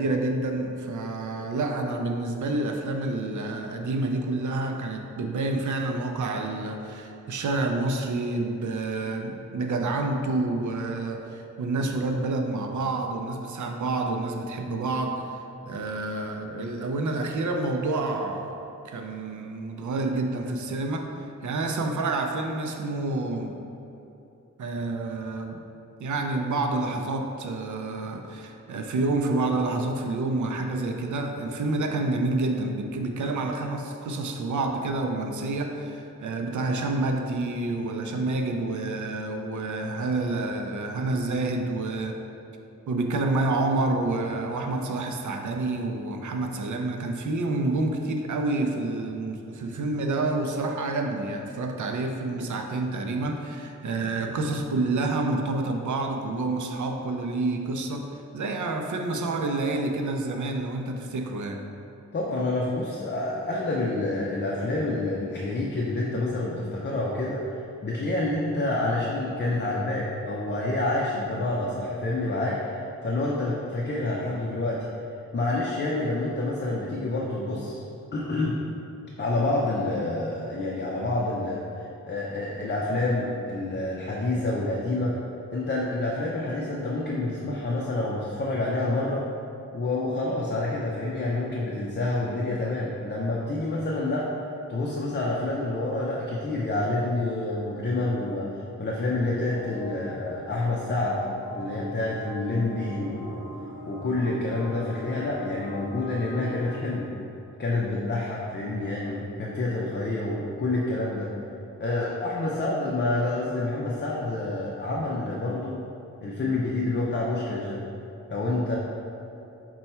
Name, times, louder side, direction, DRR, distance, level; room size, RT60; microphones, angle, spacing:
voice 1, 0.0-18.6 18.9-21.1 21.4-23.6 24.6-25.6 26.0-42.2 42.9-61.6, right 2 dB, 80° right, 4 dB, 0.5 m, -28 dB
voice 2, 62.1-67.4 67.8-74.9 75.3-77.8 78.1-78.6 79.2-85.2 85.5-89.2 89.7-94.3 94.7-98.5 98.8-101.2 101.5-103.4 103.9-107.1 107.6-111.3 111.8-115.8 116.2-117.8 118.3-118.8, left 2 dB, 40° left, -4 dB, 0.5 m, -28 dB
sound 1, 99.5-106.8, left 1 dB, ahead, 1.3 m, -40 dB
5.3 x 2.3 x 4.2 m, 2.8 s
wide cardioid pair, 100°, 29 cm